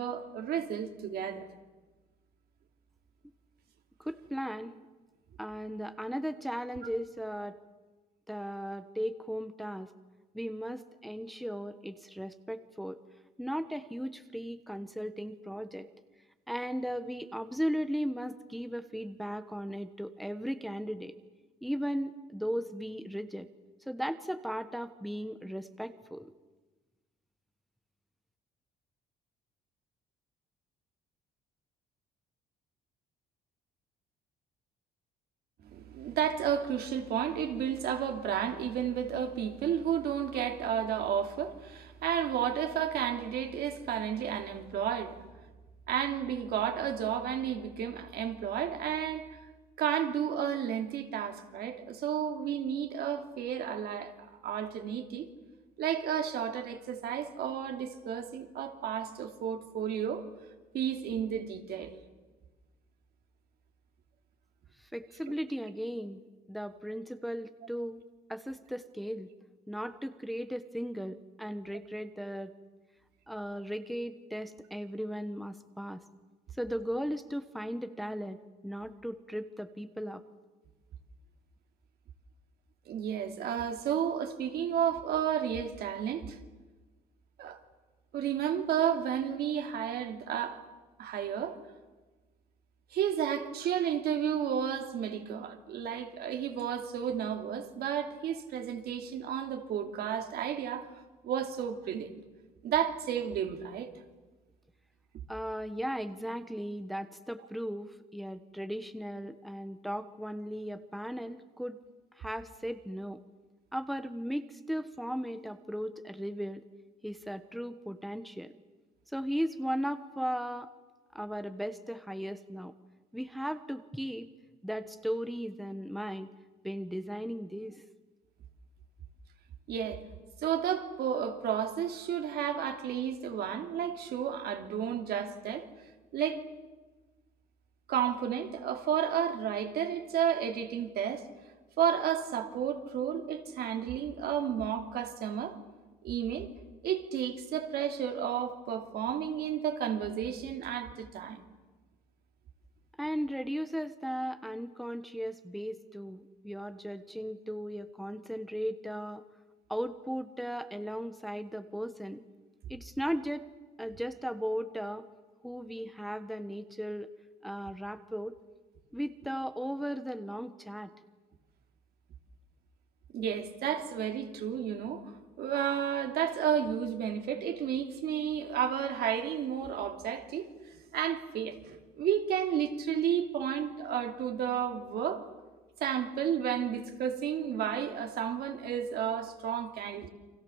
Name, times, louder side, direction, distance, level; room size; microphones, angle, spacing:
voice 1, 0.0-1.5 35.7-45.2 45.9-49.4 49.8-55.3 55.8-60.2 60.7-61.9 82.9-86.4 87.4-87.6 88.1-90.6 91.0-91.6 92.9-100.9 101.2-102.1 102.6-103.9 107.4-107.5 129.7-130.0 130.4-135.7 136.1-136.4 137.9-141.3 141.8-145.6 146.0-146.5 146.8-151.4 173.1-175.1 175.4-185.2 185.8-190.1, right 9 dB, 65° right, 2.8 m, -32 dB
voice 2, 4.0-4.7 5.4-7.6 8.3-9.9 10.3-13.0 13.4-15.9 16.5-21.2 21.6-23.5 23.9-26.3 64.9-66.2 66.5-68.0 68.3-69.3 69.7-72.5 73.3-76.0 76.6-78.4 78.6-80.2 105.3-111.8 112.1-113.2 113.7-116.6 117.0-118.5 119.1-120.7 121.1-122.7 123.1-124.3 124.6-126.3 126.6-127.8 153.0-159.2 159.7-162.2 162.7-163.5 163.8-165.0 165.4-167.1 167.4-168.3 168.9-170.9, equal, ahead, 1.2 m, -36 dB
29.5 x 24.0 x 7.2 m
cardioid pair, 110°, 17 cm